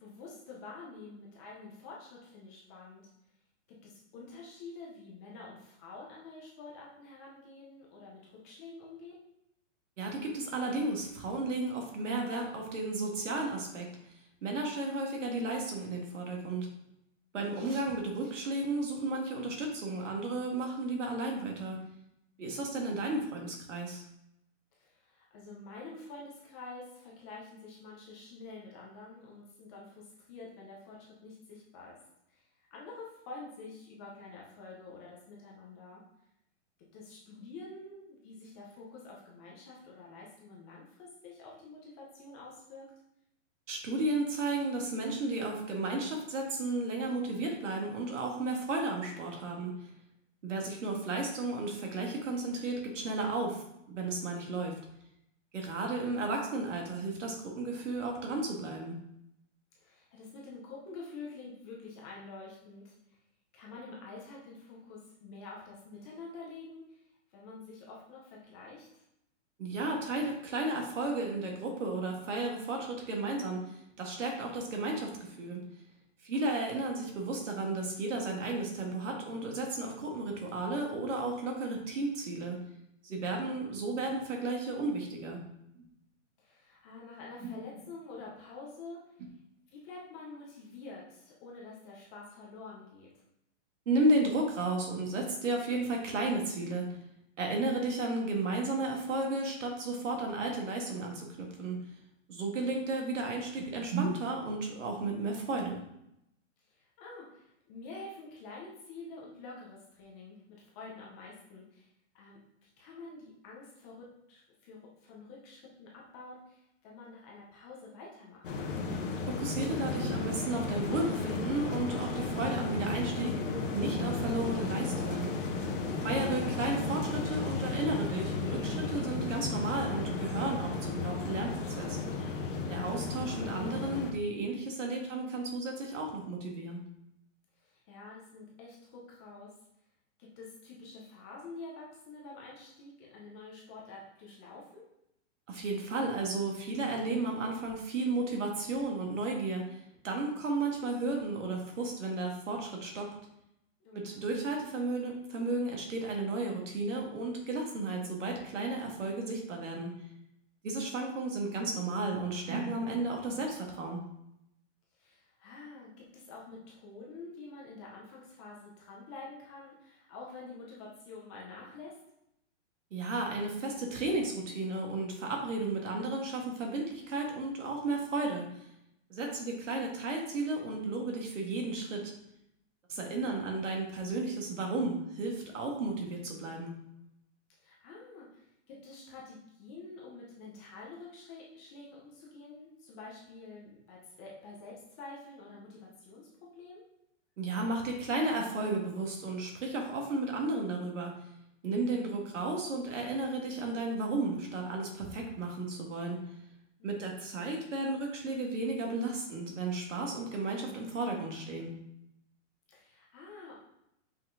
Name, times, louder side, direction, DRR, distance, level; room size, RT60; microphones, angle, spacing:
voice 1, 0.0-3.1 3.7-9.2 17.3-17.7 22.7-22.9 24.7-32.0 32.3-36.0 36.9-42.9 56.0-56.3 59.8-62.9 63.5-69.0 76.3-76.6 83.3-83.5 86.4-89.2 89.7-93.1 106.6-111.9 112.1-118.5 135.0-135.3 137.6-139.5 140.2-144.8 153.8-154.2 165.0-172.0 183.0-183.3 187.5-196.3 196.5-196.8 206.8-207.1 212.7-213.6, left 3 dB, 15° left, -3 dB, 0.6 m, -48 dB
voice 2, 10.0-13.9 14.4-16.7 17.3-21.8 22.4-24.0 43.7-49.7 50.4-54.7 55.5-59.0 69.6-75.6 76.2-82.6 83.0-85.4 87.4-87.6 93.9-96.8 97.4-101.8 102.3-105.8 119.3-123.3 123.7-125.3 125.8-132.0 132.7-136.8 145.5-153.1 153.9-159.9 160.6-164.0 172.9-178.7 179.1-182.1 182.9-186.7 197.4-201.1 201.6-206.2 206.8-211.7, right 2 dB, 75° right, 0 dB, 2.3 m, -33 dB
sound 1, 118.4-134.1, left 4 dB, 45° left, 1.3 m, -34 dB
5.6 x 5.4 x 3.8 m, 0.80 s
hypercardioid pair, 170°, 37 cm